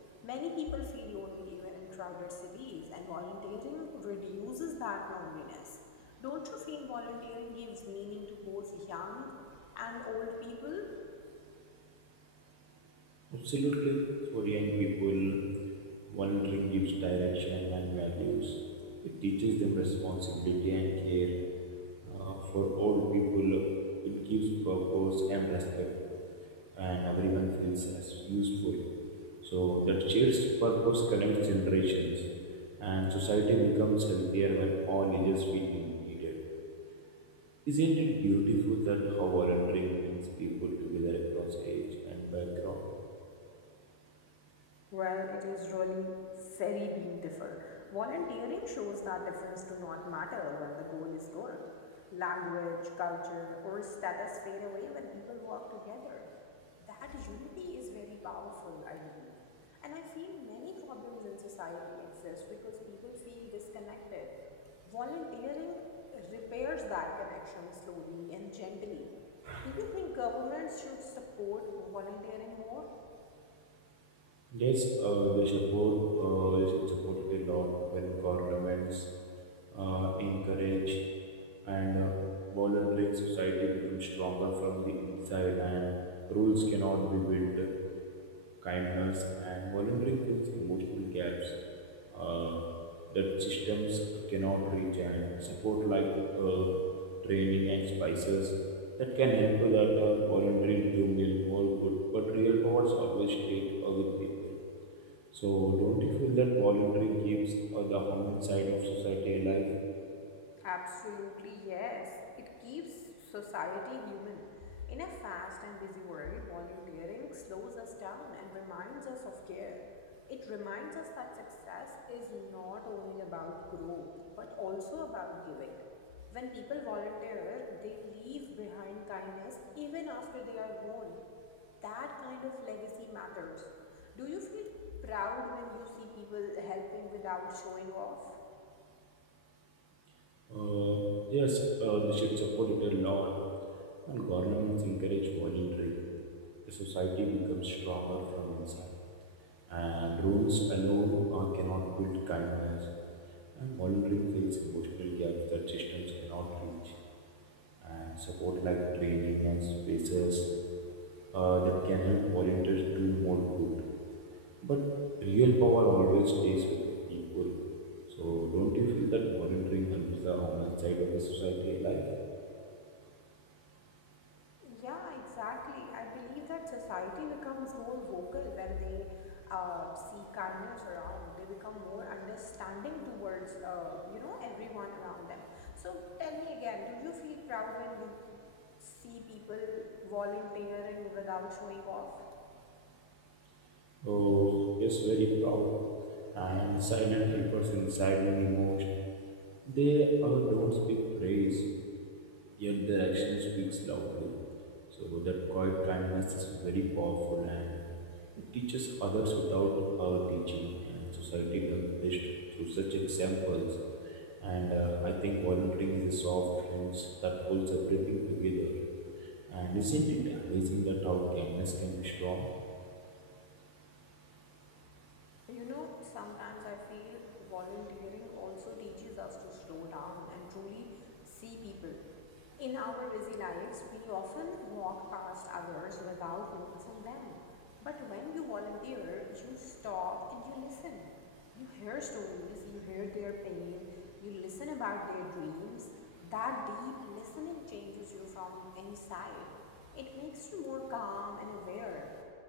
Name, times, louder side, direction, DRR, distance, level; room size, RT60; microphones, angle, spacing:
voice 1, 0.2-5.7 6.2-9.3 9.8-10.9 44.9-46.1 46.5-51.6 52.1-56.3 56.9-59.3 59.8-64.3 64.9-65.8 66.1-69.1 69.6-72.9 110.6-112.1 112.4-119.8 120.3-125.8 126.3-131.2 131.8-133.6 133.9-134.7 135.0-138.2 174.6-188.1 188.8-192.2 225.5-231.1 231.4-232.0 232.6-237.4 237.8-241.1 241.5-245.8 246.2-249.5 249.9-252.1, left 5 dB, 85° left, 2 dB, 2.4 m, -41 dB
voice 2, 13.3-13.9 14.3-15.4 16.1-18.5 19.2-21.3 22.1-23.6 24.0-25.9 26.8-27.7 28.3-28.8 29.5-32.1 32.8-36.3 37.7-42.7 69.5-69.7 74.5-76.7 77.0-77.7 77.9-79.0 79.7-81.0 81.7-82.1 82.5-85.9 86.3-87.7 88.6-91.5 92.1-92.5 93.1-94.0 94.3-95.3 95.6-96.1 96.3-96.7 97.2-98.4 99.0-104.1 105.4-107.4 107.7-108.8 109.0-109.6 140.5-141.0 141.3-143.3 144.1-145.9 146.8-148.8 149.7-152.8 153.6-156.7 157.8-158.1 158.4-160.4 161.3-163.7 164.6-164.8 165.2-167.5 168.2-172.0 194.0-194.5 194.8-195.7 196.3-198.8 199.7-201.5 202.6-204.3 205.0-207.8 208.7-209.7 210.0-212.2 212.6-213.7 214.4-216.4 216.7-218.7 219.5-222.5, right 2 dB, 60° right, 1 dB, 1.7 m, -31 dB
9.6 x 9.6 x 5.6 m, 2.5 s
omnidirectional pair, 3.5 m